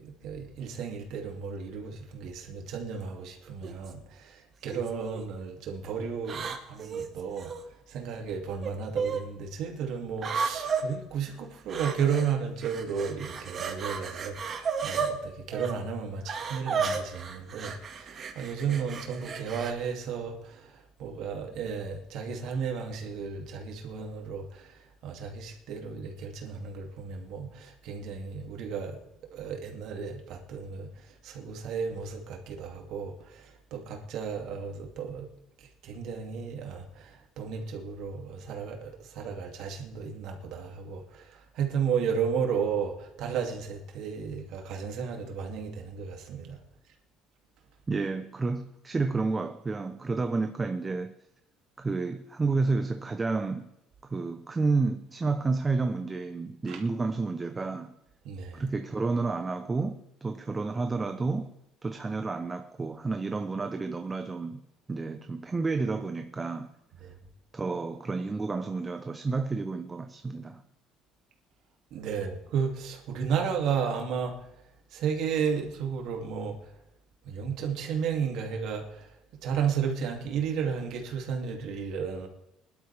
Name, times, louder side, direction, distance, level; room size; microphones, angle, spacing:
voice 1, 0.0-7.5 7.9-20.7 21.0-24.7 25.0-29.0 29.3-30.9 31.2-35.3 35.8-46.6 56.7-56.8 58.2-58.6 67.0-67.1 71.9-74.4 74.9-76.6 77.2-79.1 79.4-82.3, right 6 dB, 65° right, 2.6 m, -33 dB
sound 1, 3.6-3.9 4.7-5.2 6.2-7.6 8.6-9.2 10.2-10.8 11.7-12.3 12.6-15.1 15.5-15.7 16.3-19.7, right 6 dB, 40° right, 1.9 m, -33 dB
voice 2, 47.9-51.2 51.8-53.7 54.0-57.9 58.5-61.5 61.8-64.6 64.9-66.7 67.5-70.6, right 3 dB, 20° right, 0.8 m, -30 dB
20.0 x 12.0 x 3.5 m
cardioid pair, 120°, 0 cm